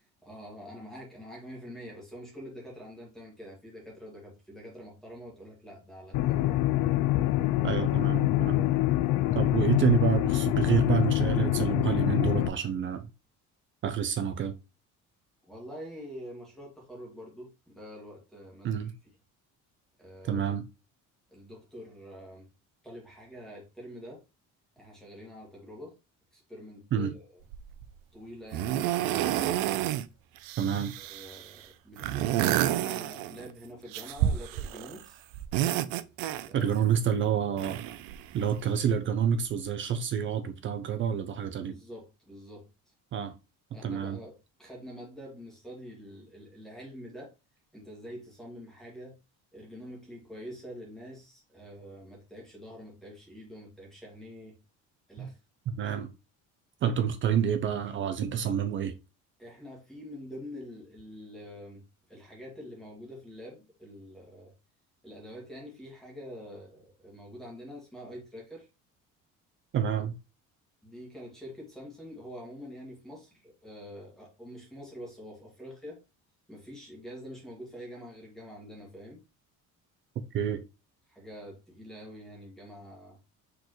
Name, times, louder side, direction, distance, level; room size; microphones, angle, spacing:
voice 1, 0.0-6.6 15.4-18.9 20.0-20.4 21.3-22.5 22.8-24.2 24.8-26.0 26.3-27.4 28.1-29.6 31.0-35.2 36.4-36.7 41.6-42.9 43.7-47.3 47.7-49.2 49.5-54.6 55.1-55.4 59.4-61.8 62.1-64.5 65.0-68.7 70.8-76.0 76.5-79.2 81.1-83.2, equal, ahead, 1.8 m, -46 dB
sound 1, 6.1-12.5, left 15 dB, 90° left, 0.5 m, -25 dB
voice 2, 7.6-8.7 9.3-13.1 13.8-14.5 18.6-18.9 20.2-20.6 26.9-27.1 30.6-30.9 36.5-37.8 38.3-41.7 43.1-43.3 43.8-44.2 55.2-55.3 55.7-56.1 56.8-59.0 69.7-70.2 80.3-80.6, right 8 dB, 35° right, 0.5 m, -28 dB
sound 2, 27.5-27.9 28.5-30.1 30.4-31.5 32.0-33.5 33.9-35.0 35.3-36.8 37.6-38.6 39.5-39.6, right 12 dB, 90° right, 0.5 m, -30 dB
4.5 x 3.9 x 3.0 m
cardioid pair, 165°, 33 cm